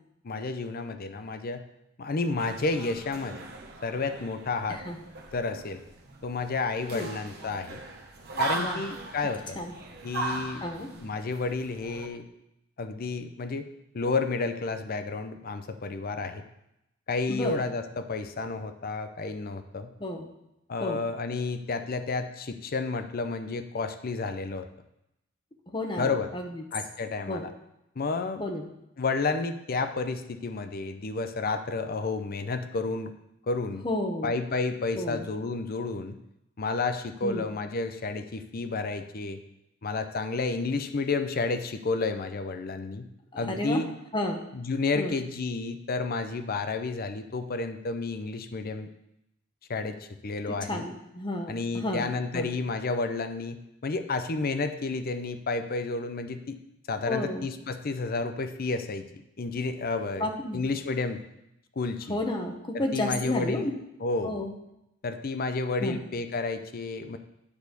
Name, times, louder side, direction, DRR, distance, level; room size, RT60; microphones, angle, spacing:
voice 1, 0.2-1.6 2.0-3.4 3.8-4.8 5.3-5.8 6.2-7.8 8.4-9.6 10.0-10.6 11.0-12.2 12.8-13.7 13.9-16.4 17.1-19.9 20.7-24.7 26.0-26.3 26.7-27.5 28.0-28.4 29.0-33.1 33.5-33.9 34.2-36.2 36.6-39.4 39.8-43.1 43.4-43.9 44.5-48.9 49.7-50.0 50.2-50.8 51.5-56.6 56.9-59.1 59.4-60.3 60.5-61.2 61.8-62.2 62.7-63.7 64.0-64.4 65.0-67.2, left 3 dB, 45° left, 9 dB, 0.6 m, -31 dB
Volleyball Game, 2.4-12.1, right 3 dB, 50° right, 1.3 m, -38 dB
voice 2, 17.3-17.6 20.0-20.3 20.8-21.0 25.7-26.6 27.3-27.4 28.4-28.7 33.8-34.3 35.0-35.3 37.2-37.4 43.3-43.8 44.1-44.4 44.9-45.1 50.5-52.1 52.3-52.5 57.1-57.5 60.2-60.6 62.1-63.7 64.2-64.5 65.8-66.0, left 1 dB, 25° left, 3 dB, 1.1 m, -31 dB
9.8 x 4.2 x 6.7 m, 0.84 s
head